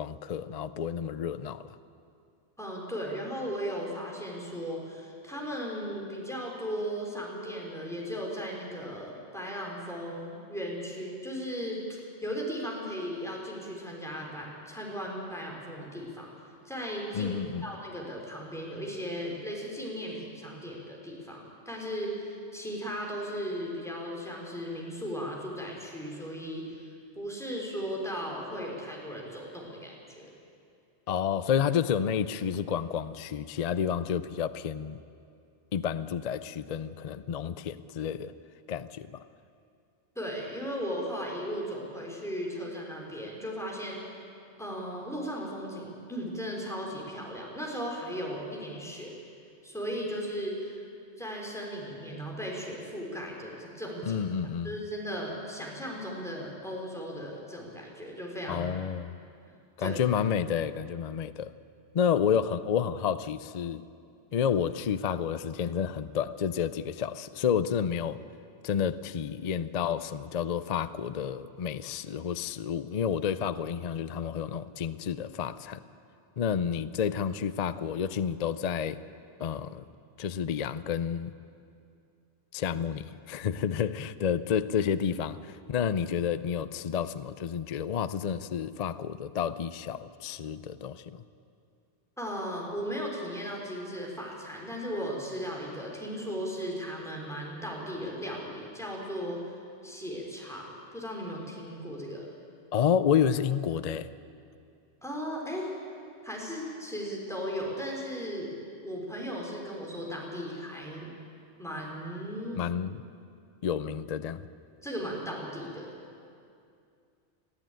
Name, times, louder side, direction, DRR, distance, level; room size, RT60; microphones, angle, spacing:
voice 1, 0.0-1.8 17.1-17.6 31.1-35.0 35.7-38.3 38.7-39.2 54.1-54.7 58.5-59.1 59.8-61.5 61.9-63.8 64.3-68.2 68.6-75.8 76.4-79.0 79.4-79.9 80.2-81.3 82.5-91.2 102.7-104.1 112.6-113.0 113.6-114.4, left 8 dB, 50° left, 14 dB, 0.5 m, -30 dB
voice 2, 2.6-11.8 12.2-16.3 16.6-17.4 17.6-26.8 27.2-30.3 40.2-44.0 44.6-49.2 49.6-50.9 51.2-54.2 54.6-58.6 59.8-60.0 92.2-99.4 99.8-102.3 105.0-105.7 106.2-108.5 108.8-111.1 111.6-112.6 114.8-115.9, equal, ahead, -2 dB, 4.0 m, -36 dB
21.5 x 14.0 x 9.1 m, 2.5 s
omnidirectional pair, 1.1 m